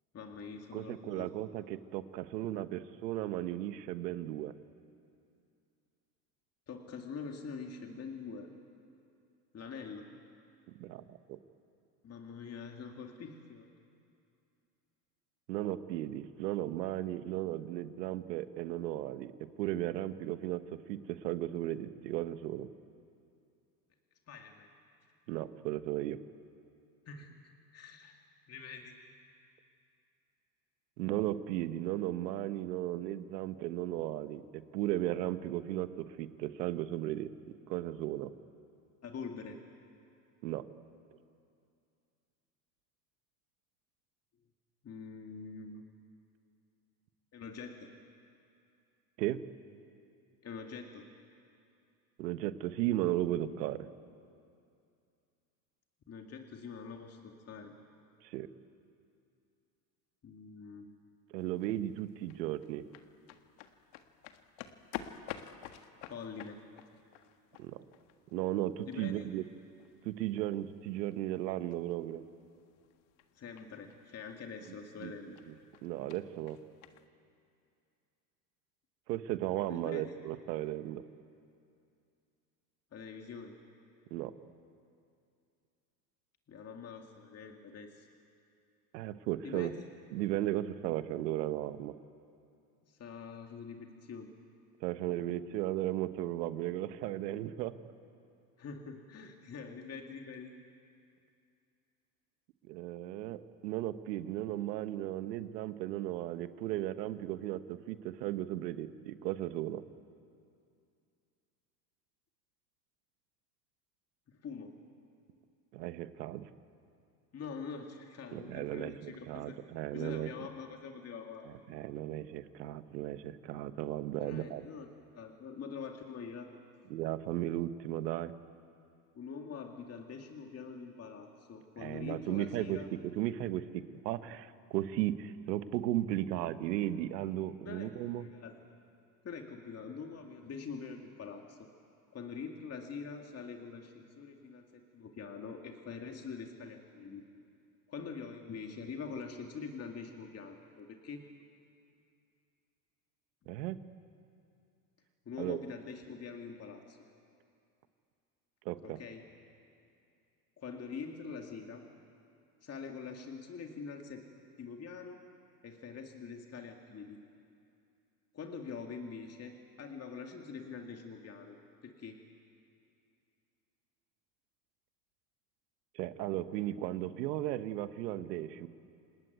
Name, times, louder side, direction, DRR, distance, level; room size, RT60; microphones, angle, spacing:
voice 1, 0.1-1.3 6.7-8.5 9.5-10.0 12.0-13.7 24.3-24.7 27.1-27.4 27.7-28.2 28.5-29.0 39.0-39.6 44.8-45.9 47.3-47.9 50.4-51.0 56.1-57.7 60.2-60.9 66.1-66.6 68.9-69.3 73.4-75.4 79.7-80.1 82.9-83.6 86.5-88.1 89.4-89.9 92.8-94.3 98.6-100.5 114.3-114.8 117.3-119.6 119.9-121.5 124.2-124.9 125.1-126.5 129.1-132.9 137.6-138.6 139.2-141.7 142.1-147.2 147.9-151.2 155.3-157.0 158.8-159.3 160.6-161.9 162.6-164.2 164.6-165.2 165.6-167.2 168.3-171.6 171.8-172.2, left 5 dB, 30° left, 3 dB, 2.3 m, -45 dB
voice 2, 0.7-4.5 10.7-11.4 15.5-19.3 19.6-20.6 20.9-22.7 25.3-26.2 31.0-34.4 34.7-35.9 36.2-37.3 37.7-38.3 40.4-40.6 49.2-49.4 52.2-53.9 58.2-58.5 61.3-62.8 67.6-67.8 68.3-69.4 70.0-72.2 74.7-74.8 75.0-75.1 75.5-75.6 75.8-76.6 79.1-81.0 84.1-84.3 88.9-89.8 90.1-91.9 94.8-97.7 102.7-109.8 115.7-116.4 118.3-120.3 121.5-124.6 126.9-128.3 131.8-132.8 133.2-138.3 153.5-153.8 155.4-155.6 158.6-159.0 175.9-178.7, right 14 dB, 80° right, 12 dB, 1.3 m, -35 dB
sound 1, 61.4-77.1, left 11 dB, 60° left, 1.7 m, -52 dB
29.0 x 18.5 x 9.5 m, 2.5 s
supercardioid pair, 100°, 49 cm